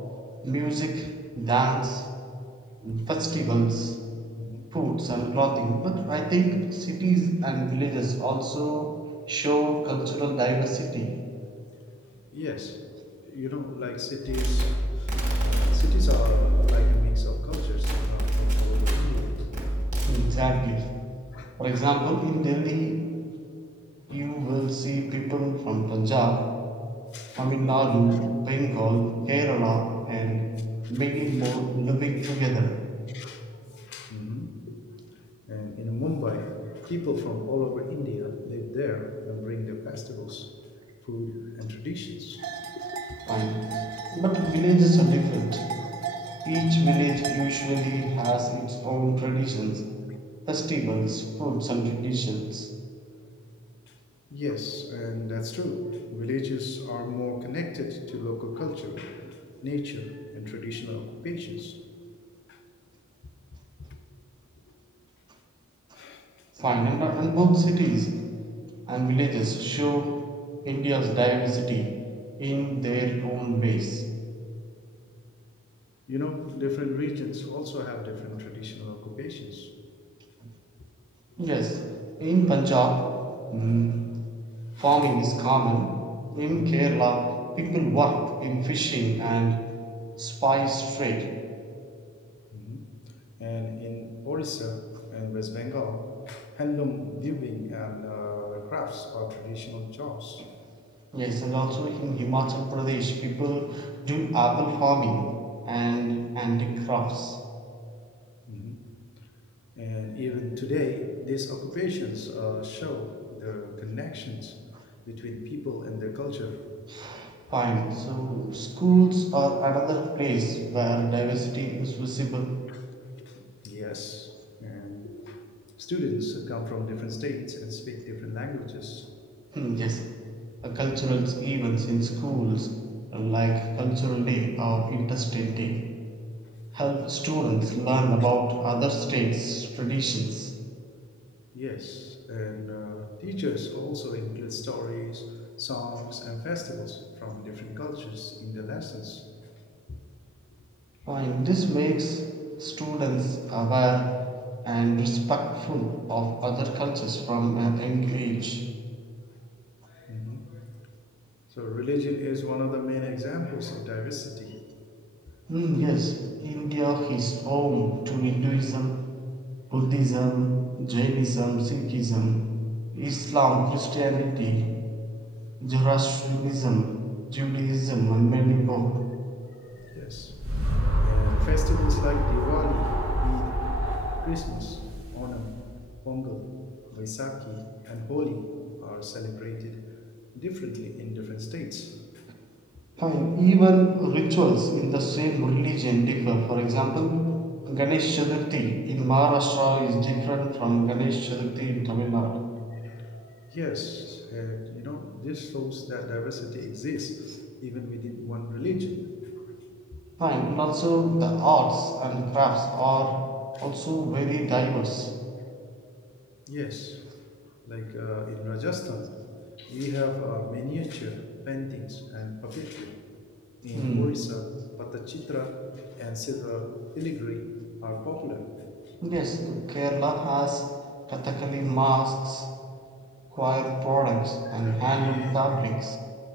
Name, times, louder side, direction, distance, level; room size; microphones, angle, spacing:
voice 1, 0.4-2.1 2.8-4.0 4.7-9.0 9.3-11.2 20.1-20.9 21.6-23.2 24.1-26.5 27.4-30.6 30.9-32.8 43.3-45.7 46.5-49.9 50.5-52.7 66.6-68.3 68.9-70.3 70.6-72.0 72.4-74.1 81.4-81.9 82.2-83.2 83.5-84.3 84.8-89.8 90.2-91.4 101.1-107.4 116.9-122.6 129.5-130.1 130.6-136.0 136.7-140.5 151.1-152.3 152.6-154.3 154.6-158.7 165.5-169.1 169.7-172.5 172.9-174.8 175.6-177.0 177.3-179.1 192.3-192.4 193.0-202.4 210.2-213.3 213.6-215.2 223.7-224.2 229.0-230.7 231.1-232.5 233.3-236.0, right 2 dB, 20° right, 0.3 m, -25 dB
voice 2, 12.3-12.8 13.2-15.1 15.4-19.7 20.1-20.2 20.5-20.7 21.3-21.9 24.1-24.5 27.1-27.5 29.6-29.7 30.8-31.6 32.2-32.5 33.1-35.0 35.4-40.5 41.0-43.1 45.8-45.9 46.6-46.9 53.9-54.0 54.3-61.8 62.5-62.6 63.9-64.0 64.7-64.8 65.9-66.2 76.1-79.7 84.7-85.0 86.4-86.8 92.5-92.9 93.4-100.5 102.9-103.0 108.5-108.8 109.8-114.6 115.1-116.6 118.5-118.6 122.7-122.8 123.2-125.4 125.8-129.1 141.5-149.3 149.9-150.0 159.9-160.6 161.6-164.6 166.7-166.8 179.4-180.6 181.0-183.6 184.2-184.9 185.1-185.6 186.0-186.5 186.9-188.5 188.8-189.8 190.3-192.2 202.8-209.4 212.3-212.4 213.5-213.7 216.5-217.1 217.7-219.2 219.6-223.0 223.6-224.5 224.8-227.5 227.8-228.5 228.9-229.0 234.6-235.3 235.7-236.0, left 3 dB, 50° left, 0.5 m, -34 dB
sound 1, 14.3-17.2 17.5-19.2 19.5-20.2, equal, 35° right, 1.5 m, -23 dB
sound 2, 42.4-48.3, right 7 dB, 90° right, 0.4 m, -34 dB
sound 3, 179.9-185.6, equal, 65° right, 1.2 m, -25 dB
8.5 x 4.7 x 6.0 m
head